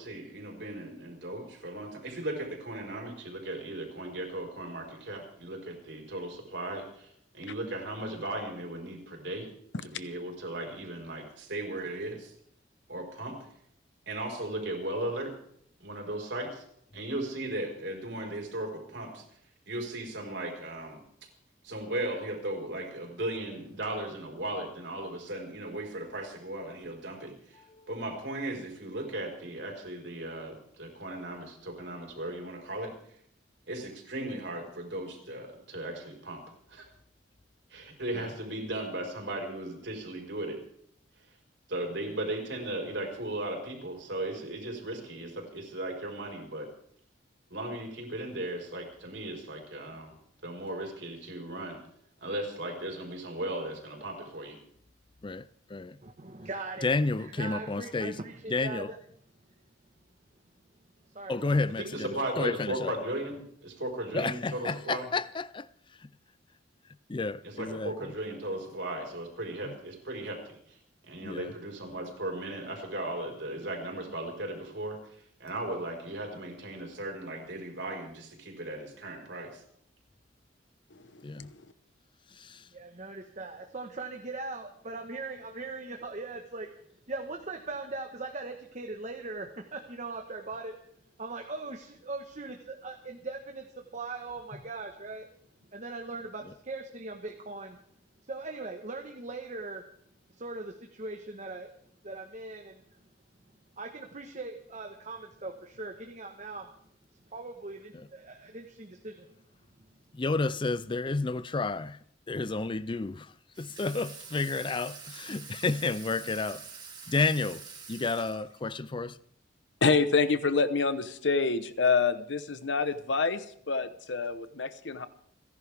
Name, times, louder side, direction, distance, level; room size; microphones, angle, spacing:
voice 1, 0.0-9.5 9.8-12.3 12.9-13.5 14.1-15.4 15.8-16.6 16.9-19.3 19.7-21.3 21.6-27.6 27.9-32.9 33.7-36.4 36.7-36.9 37.7-40.6 41.7-46.7 47.5-51.8 52.2-54.6 61.8-65.1 67.4-70.8 71.0-79.6, right 1 dB, 70° right, 4.7 m, -37 dB
voice 2, 55.2-56.0 56.8-58.2 58.5-58.9 61.3-63.0 64.1-66.1 67.1-68.1 69.6-69.7 71.2-71.5 81.2-81.5 82.3-82.7 94.5-94.6 96.4-96.5 107.9-108.1 110.1-112.0 112.3-116.7 117.1-117.6 117.9-119.2, left 3 dB, 25° left, 0.5 m, -31 dB
voice 3, 56.0-56.9 57.4-59.0 61.1-61.5 82.7-86.7 87.1-90.7 91.2-93.7 93.9-95.3 95.7-97.8 98.3-99.8 100.3-101.7 102.0-102.8 103.8-106.7 107.3-109.3, right 3 dB, 40° right, 1.3 m, -40 dB
Water tap faucet / Sink (filling or washing), 113.6-118.8, right 5 dB, 25° right, 2.5 m, -46 dB
voice 4, 119.8-125.1, left 4 dB, 80° left, 1.0 m, -27 dB
30.0 x 11.0 x 3.5 m
head